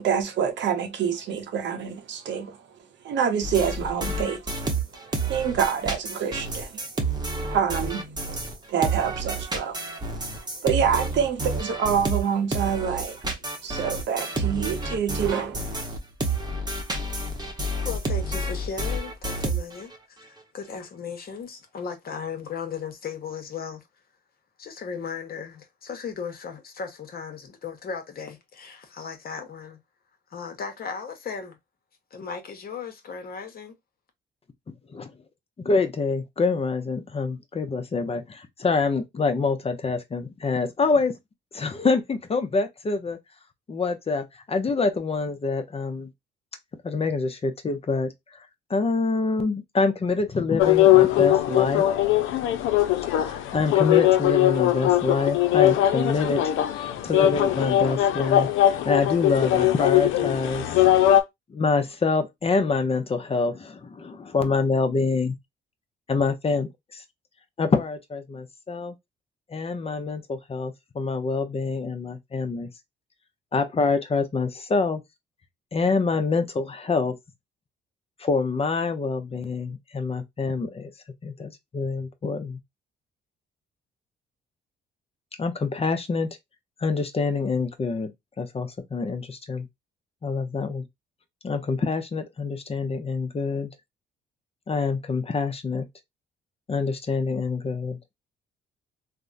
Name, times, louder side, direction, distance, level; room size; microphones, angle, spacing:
voice 1, 0.0-2.6 3.0-4.5 4.9-6.8 7.4-8.4 8.7-9.8 10.1-10.2 10.6-13.2 13.6-15.7, right 7 dB, 65° right, 0.7 m, -26 dB
sound 1, 3.4-8.6 8.8-20.0, right 2 dB, 20° right, 0.9 m, -30 dB
voice 2, 17.8-23.8 24.6-29.8 30.3-31.6 32.1-33.8, left 6 dB, 50° left, 0.9 m, -36 dB
voice 3, 35.6-41.1 41.5-43.2 43.7-46.1 46.8-48.1 48.7-51.8 53.2-56.5 57.0-60.7 61.5-65.3 66.1-67.0 67.6-68.9 69.5-72.7 73.5-75.0 75.7-77.1 78.2-80.9 81.2-82.6 85.4-86.3 86.8-88.1 88.4-89.7 90.2-90.8 91.4-93.7 94.7-95.9 96.7-98.0, left 4 dB, 30° left, 0.6 m, -26 dB
sound 2, 50.6-61.2, left 13 dB, 90° left, 0.5 m, -20 dB
3.4 x 2.1 x 2.5 m
cardioid pair, 90°, 20 cm